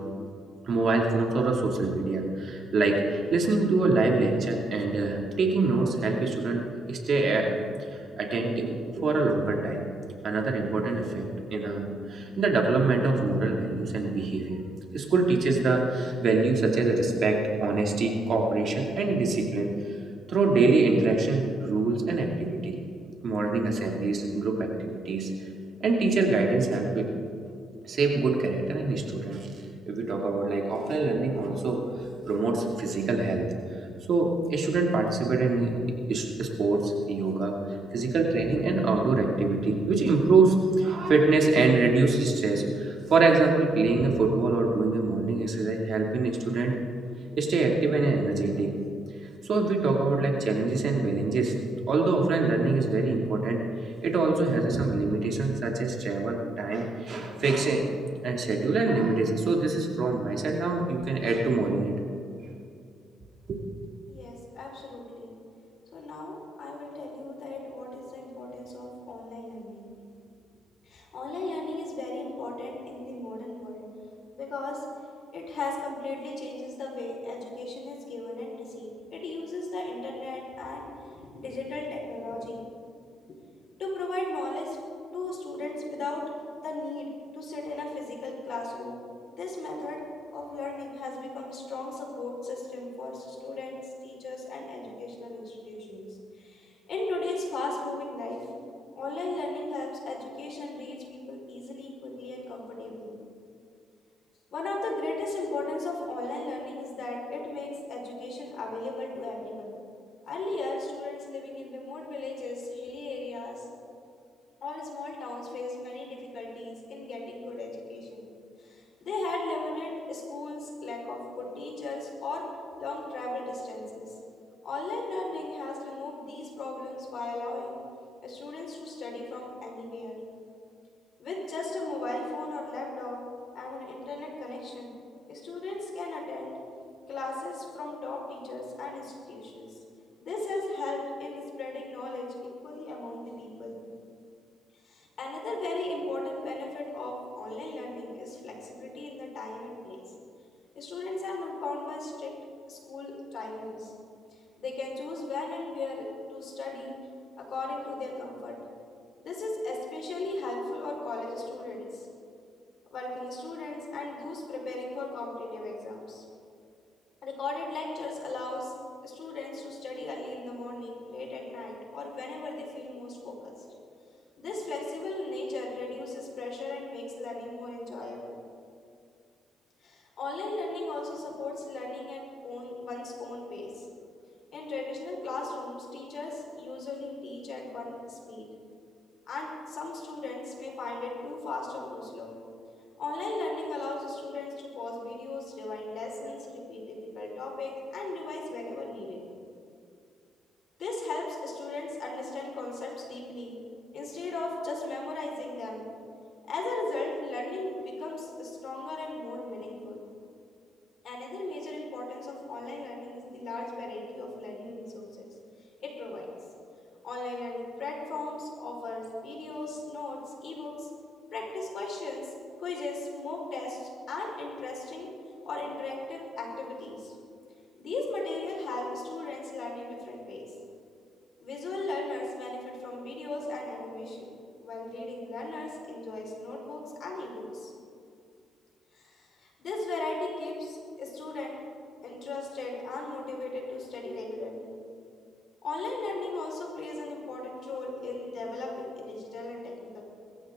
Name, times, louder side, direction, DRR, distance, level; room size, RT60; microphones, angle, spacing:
voice 1, 0.6-9.8 10.2-14.6 14.9-20.0 20.3-22.7 23.2-25.3 25.8-27.1 27.8-29.5 29.9-33.5 34.1-37.6 37.8-46.8 47.4-48.7 49.4-51.5 51.9-57.9 58.2-61.9 63.5-63.6, right 3 dB, 60° right, 1 dB, 2.5 m, -25 dB
voice 2, 64.1-65.3 65.9-69.9 70.8-73.8 74.3-74.8 75.3-82.6 83.3-83.4 83.8-84.8 85.1-86.3 86.6-87.1 87.3-89.0 89.3-90.0 90.3-98.5 98.9-103.2 104.5-109.8 110.3-113.6 114.6-118.3 118.6-122.5 122.8-124.1 124.6-127.8 128.2-130.2 131.2-133.2 133.5-134.9 135.3-136.5 137.1-139.7 140.2-142.3 142.6-143.8 144.8-150.0 150.7-152.3 152.7-153.9 154.6-156.9 157.4-158.6 159.2-162.1 162.9-166.2 167.2-168.7 169.0-173.5 174.4-178.4 179.8-183.8 184.5-188.5 189.3-192.4 193.0-199.2 200.8-203.6 203.9-205.9 206.5-210.0 211.0-215.1 215.8-216.3 217.0-220.9 221.3-222.3 222.6-225.1 225.4-227.1 227.8-230.5 231.4-234.3 234.6-237.7 238.9-241.6 242.0-244.7 245.6-250.0, left 2 dB, 65° left, -1 dB, 4.9 m, -37 dB
22.0 x 14.5 x 3.8 m, 2.3 s
cardioid pair, 90°, 0 cm